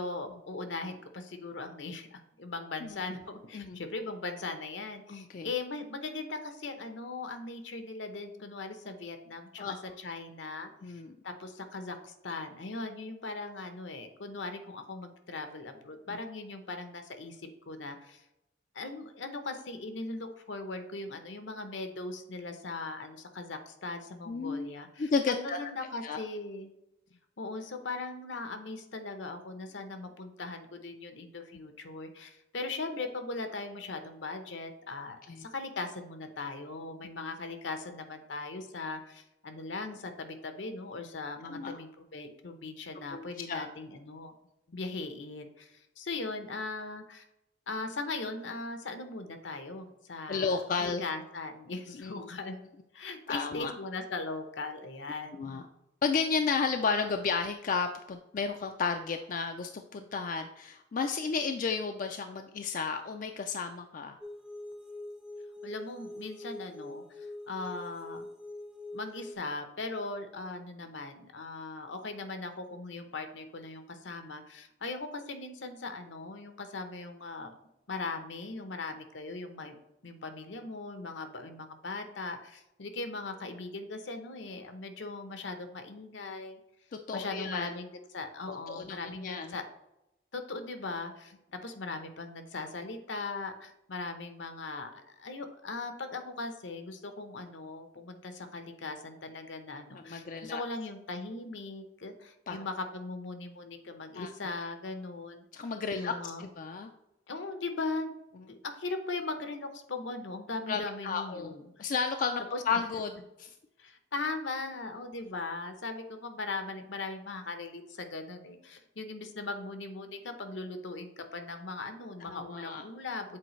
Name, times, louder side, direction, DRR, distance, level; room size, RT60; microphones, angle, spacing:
voice 1, 0.0-18.2 18.7-26.7 27.4-44.3 44.7-47.2 47.7-52.6 52.9-55.6 65.6-68.3 68.9-77.5 77.9-86.6 87.1-89.6 90.3-105.5 105.9-106.5 107.3-108.2 108.5-111.7 112.5-112.6 113.8-123.4, left 3 dB, 75° left, 7 dB, 0.8 m, -39 dB
voice 2, 5.1-5.5 9.6-9.7 10.8-11.1 16.1-16.2 24.3-24.7 25.0-25.6 26.0-26.2 35.3-35.5 41.4-41.8 43.1-43.7 50.3-51.0 52.0-52.1 53.3-53.7 55.4-55.6 56.0-64.1 87.1-87.7 88.5-89.5 100.1-100.6 102.5-102.6 104.1-104.3 105.5-106.1 106.6-106.9 110.7-111.5 111.8-113.5 122.3-122.8, left 5 dB, 45° left, 6 dB, 0.4 m, -32 dB
sound 1, 64.2-69.4, left 2 dB, 5° right, 0.5 m, -44 dB
7.6 x 4.1 x 3.1 m, 0.90 s
head